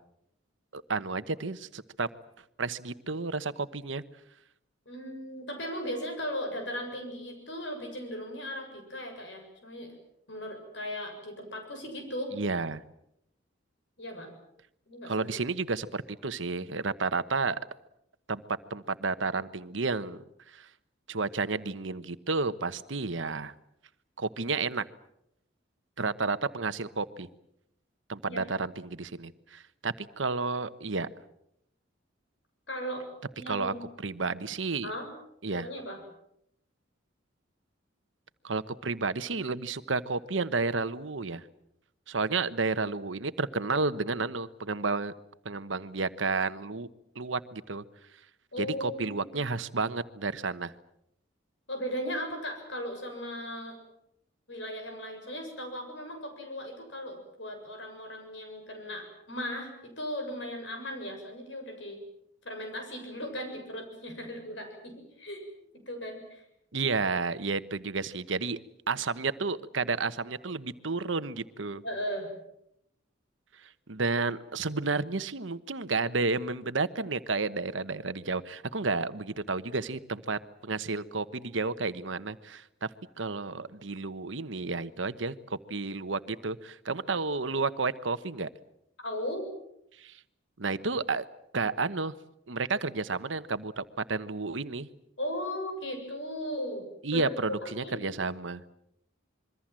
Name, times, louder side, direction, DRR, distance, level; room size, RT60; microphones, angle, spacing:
voice 1, 0.7-2.1 2.6-4.0 12.3-12.8 15.0-17.6 18.3-18.4 18.7-20.7 21.1-23.5 24.2-24.8 26.0-27.3 28.1-31.1 33.5-33.7 34.0-34.9 35.4-35.7 38.4-41.4 42.1-45.1 45.4-46.9 47.1-47.8 48.6-50.7 66.7-68.6 68.9-71.8 73.9-82.9 83.2-88.5 90.0-90.2 90.6-91.2 91.5-92.1 92.5-94.9 97.0-98.6, right 4 dB, 75° right, 13 dB, 1.2 m, -31 dB
voice 2, 4.9-9.9 10.3-12.3 14.0-14.3 14.9-15.3 28.2-28.5 32.7-33.1 33.4-33.8 34.8-35.1 35.5-36.0 48.5-49.3 51.7-53.8 54.5-62.0 62.5-65.4 65.9-66.4 71.8-72.3 89.0-89.5 95.2-96.9 97.1-98.1, equal, 65° left, 4 dB, 7.2 m, -37 dB
26.5 x 23.5 x 7.6 m, 0.78 s
head